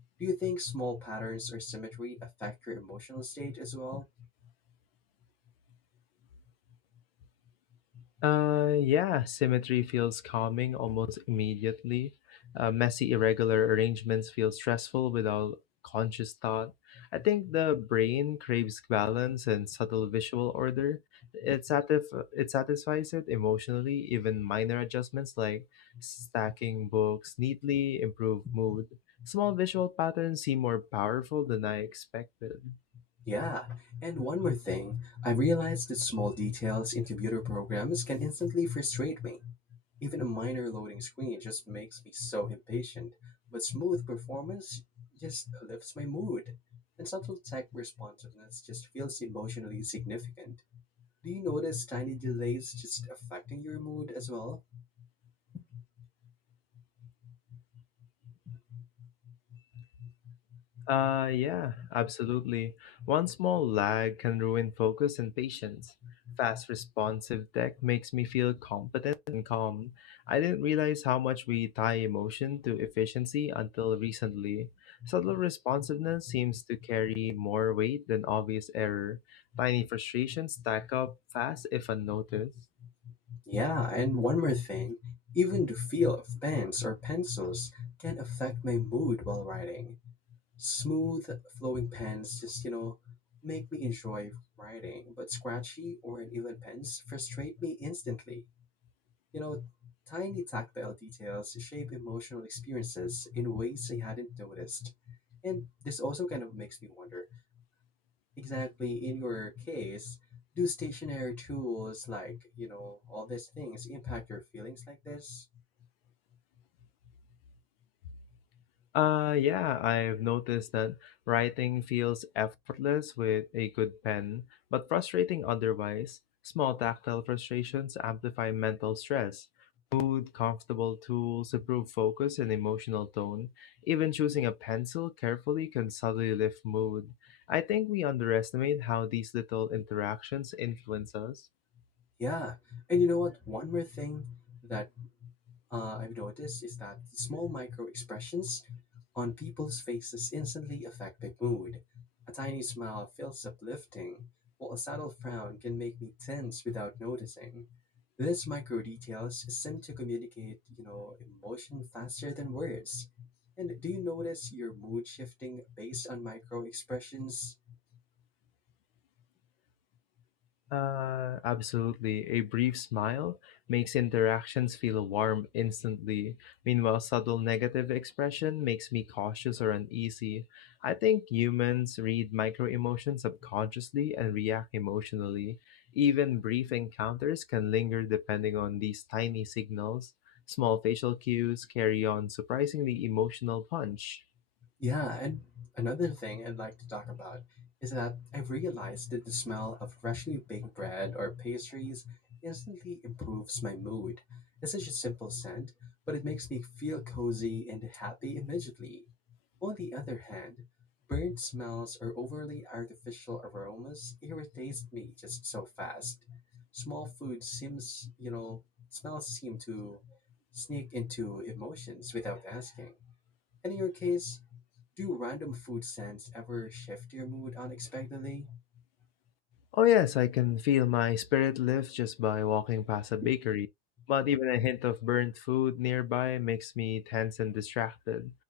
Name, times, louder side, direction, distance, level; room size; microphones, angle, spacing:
voice 1, 0.2-4.1 7.9-8.0 12.4-12.5 21.4-21.5 26.2-26.3 28.4-28.8 29.2-29.3 33.3-39.5 40.0-46.6 47.0-50.6 51.2-54.8 55.5-55.8 57.0-57.6 58.5-60.9 61.8-61.9 63.0-63.1 66.0-66.6 75.0-75.4 75.8-75.9 76.3-76.4 79.5-79.6 82.3-82.4 83.0-90.1 90.6-93.1 93.4-98.4 99.3-99.7 100.1-105.2 105.4-107.4 108.4-115.4 142.2-148.8 149.1-154.3 154.6-157.6 158.2-163.3 163.6-167.5 194.8-202.2 202.4-209.0 209.6-210.7 211.1-218.6 218.9-220.2 220.5-222.9 223.6-224.6 225.0-228.6 233.2-233.3, left 3 dB, 5° left, 0.7 m, -36 dB
voice 2, 8.2-15.6 15.8-21.0 21.3-25.6 26.0-28.8 29.3-32.8 60.9-65.9 66.4-82.5 118.9-124.4 124.7-126.2 126.5-129.5 129.9-137.1 137.5-141.4 170.7-185.6 185.9-190.1 190.5-194.2 229.7-233.7 234.1-238.3, left 11 dB, 65° left, 0.7 m, -30 dB
2.8 x 2.4 x 4.1 m
supercardioid pair, 165°, 31 cm